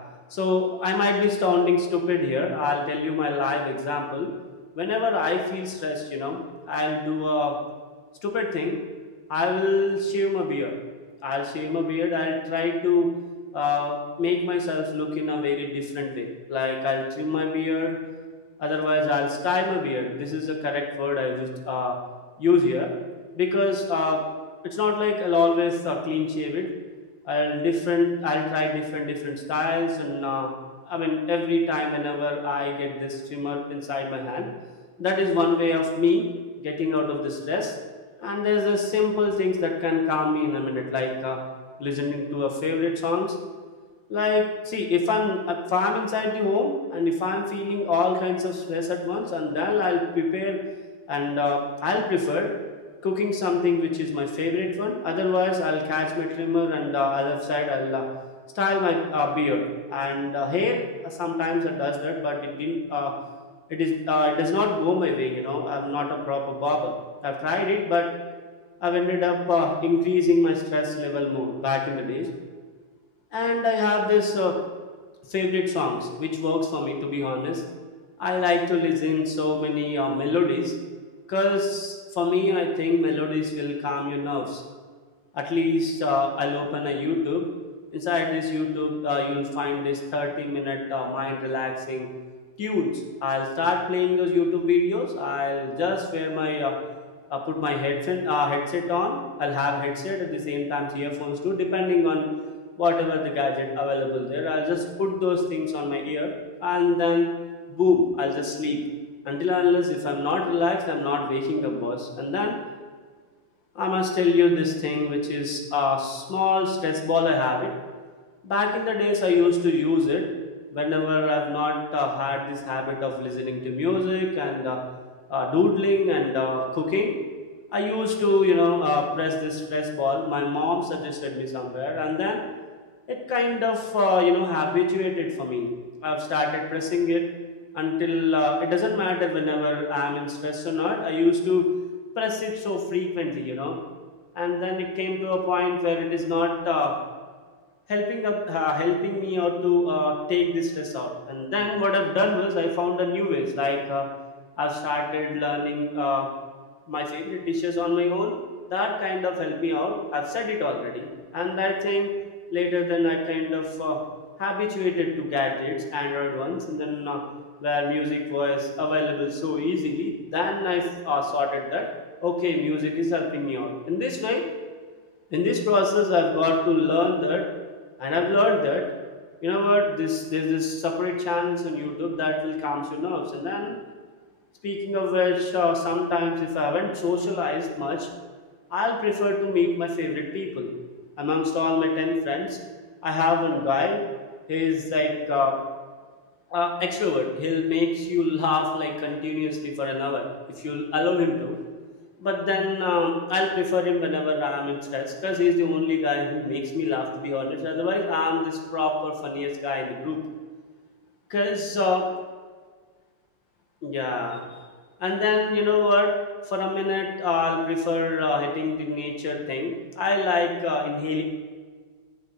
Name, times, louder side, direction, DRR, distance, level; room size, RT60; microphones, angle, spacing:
voice 1, 0.3-4.3 4.8-6.4 6.7-7.5 8.2-8.8 9.3-10.7 11.2-13.2 13.5-18.0 18.6-22.0 22.4-22.9 23.3-24.2 24.6-26.7 27.3-30.5 30.9-34.5 35.0-36.3 36.6-37.7 38.2-41.4 41.8-43.4 44.1-50.6 51.1-52.5 53.0-58.1 58.6-63.1 63.7-66.9 67.2-68.1 68.8-72.3 73.3-74.6 75.3-77.6 78.2-80.8 81.3-84.6 85.3-87.4 87.9-92.1 92.6-96.7 97.3-102.3 102.8-106.3 106.6-107.3 107.7-108.8 109.3-112.5 113.8-117.7 118.4-120.2 120.7-124.8 125.3-127.2 127.7-132.4 133.1-135.7 136.0-137.3 137.7-141.7 142.2-143.8 144.4-146.9 147.9-154.1 154.6-156.3 156.9-158.3 158.7-161.1 161.3-162.1 162.5-164.0 164.4-167.2 167.6-171.9 172.2-174.4 175.3-177.4 178.0-178.8 179.4-183.8 184.6-188.1 188.7-190.7 191.2-192.6 193.0-194.0 194.5-195.6 196.5-200.3 200.6-201.6 202.2-210.2 211.3-212.0 213.8-214.4 215.0-216.1 216.5-221.2, left 3 dB, 80° left, 3 dB, 2.1 m, -25 dB
14.5 x 6.9 x 3.9 m, 1.5 s
omnidirectional pair, 2.0 m